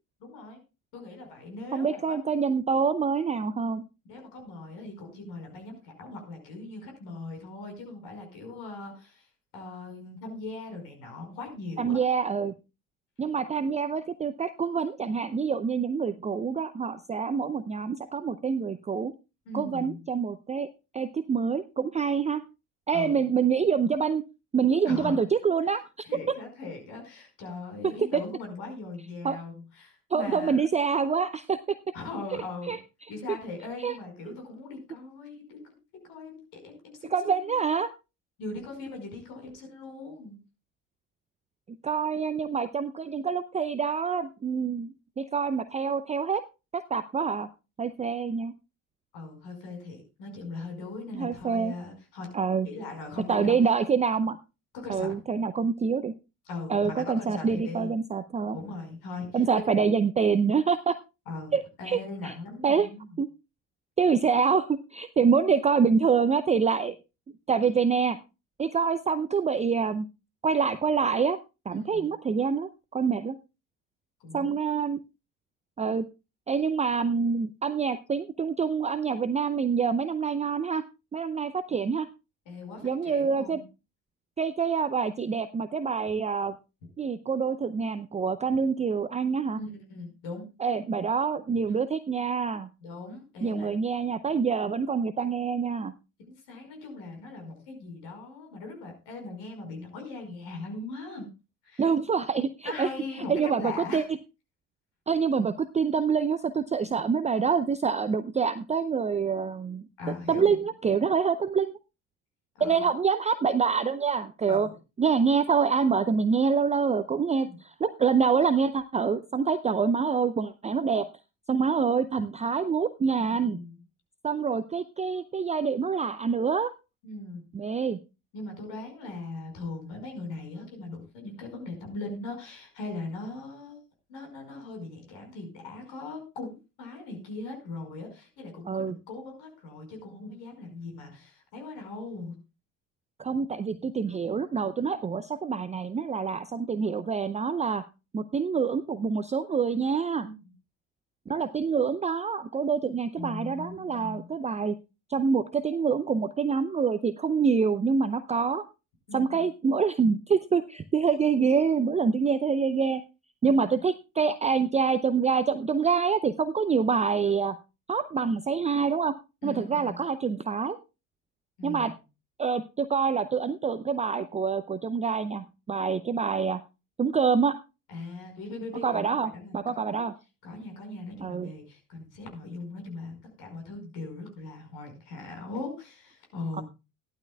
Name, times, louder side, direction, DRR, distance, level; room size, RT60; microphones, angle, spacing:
voice 1, 0.2-0.6 0.9-2.2 4.1-9.3 9.5-12.0 19.5-20.0 22.9-23.3 24.9-25.2 26.1-30.6 31.9-32.8 33.1-37.7 38.4-40.4 49.1-52.3 52.7-53.6 54.7-55.2 56.5-57.9 58.5-59.4 59.7-59.8 61.3-63.1 71.7-72.1 74.2-74.6 82.5-83.7 89.6-90.4 91.5-91.6 92.8-93.7 96.2-101.3 101.6-101.9 102.6-104.1 110.0-110.6 112.6-112.8 114.5-114.8 117.4-117.6 123.2-123.8 127.0-127.4 128.3-133.8 134.1-142.4 150.2-150.5 153.2-154.3 159.1-159.5 163.4-163.8 169.4-170.0 171.6-171.9 177.9-180.0 180.4-186.6, left 3 dB, 60° left, 3 dB, 5.2 m, -40 dB
voice 2, 1.7-3.8 11.8-12.5 13.2-19.1 19.5-20.7 20.9-22.4 22.9-24.2 24.5-26.1 28.0-28.1 29.2-29.4 30.1-31.6 32.7-32.8 33.3-33.4 33.8-34.0 37.1-37.9 41.8-46.4 46.7-47.5 47.8-48.5 51.1-51.7 52.3-52.7 53.3-54.4 54.9-56.1 56.7-58.6 59.3-61.0 61.5-62.3 62.6-62.9 63.2-63.3 64.0-66.9 67.5-68.2 68.6-70.1 70.4-71.4 71.7-72.7 72.9-73.4 74.3-75.0 75.8-76.0 76.5-80.8 81.1-82.1 82.8-83.6 84.4-86.6 87.0-89.6 90.6-92.7 93.4-95.9 101.8-102.9 103.3-104.0 105.1-109.9 110.3-111.7 112.6-114.7 115.0-121.1 121.5-123.6 124.2-126.7 127.5-128.0 138.7-138.9 143.2-147.8 148.1-150.3 151.3-154.8 155.1-158.6 159.1-163.0 163.4-167.6 167.9-169.1 169.4-170.8 171.6-171.9 172.4-176.6 177.0-177.6 178.8-180.1 181.2-181.5, right 6 dB, 15° right, 11 dB, 0.6 m, -26 dB
17.5 x 12.0 x 2.3 m, 0.28 s
figure-of-eight pair, 65°, 46 cm